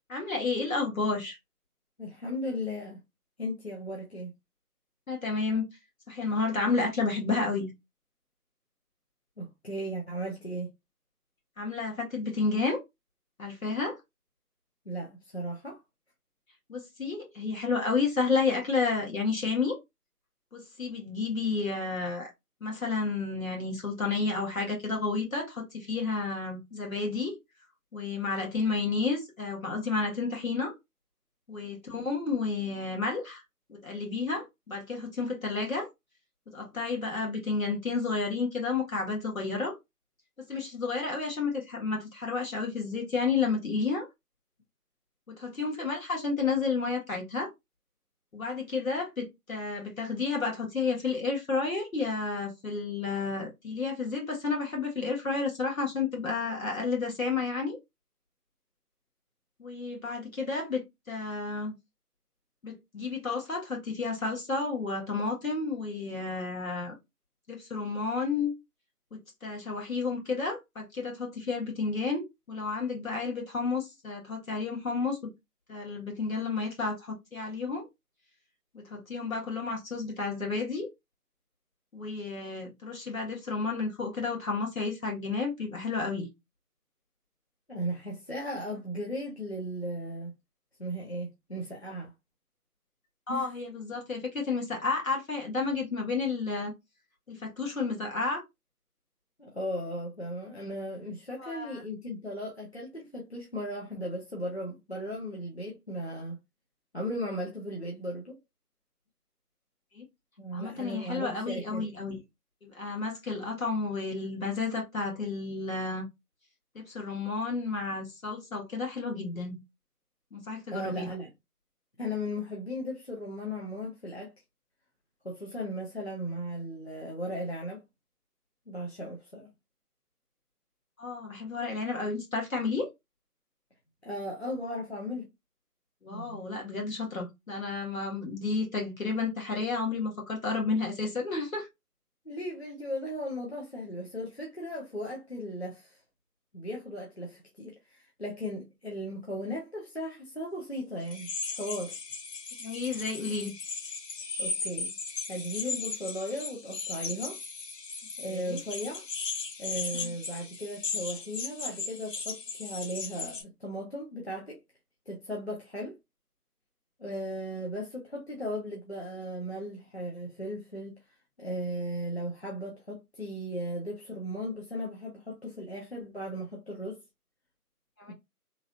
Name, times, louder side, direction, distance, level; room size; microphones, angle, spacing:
voice 1, 0.1-1.4 5.1-5.7 6.1-7.7 11.6-12.8 13.4-14.0 16.7-19.8 20.5-22.3 22.6-27.4 27.9-30.7 31.5-33.4 33.7-35.9 36.5-39.8 40.5-44.1 45.3-47.5 48.3-57.8 59.6-61.7 62.6-67.0 67.5-68.5 69.1-75.3 75.7-77.9 78.7-80.9 81.9-86.3 93.3-96.7 97.3-98.4 101.4-101.8 109.9-110.0 110.5-112.1 112.6-116.0 116.7-119.6 120.3-121.1 131.0-132.9 136.0-141.7 152.6-153.5 158.3-158.6 159.9-160.1 178.0-178.1, left 4 dB, 60° left, 1.5 m, -31 dB
voice 2, 2.0-3.0 3.4-4.3 9.4-10.7 14.9-15.8 87.7-90.3 90.8-92.1 93.3-93.5 99.4-106.4 106.9-108.4 110.4-111.8 120.7-121.3 122.0-124.3 125.2-127.8 128.7-129.5 134.0-135.3 136.1-136.5 142.3-146.0 146.5-152.0 154.4-155.0 155.3-157.4 158.2-159.1 159.6-164.6 165.1-166.0 167.0-170.9 171.4-177.0 178.1-178.2, equal, 45° left, 0.6 m, -36 dB
sound 1, 151.1-163.4, left 4 dB, 85° left, 1.0 m, -37 dB
3.1 x 2.4 x 2.5 m
figure-of-eight pair, 175°, 47 cm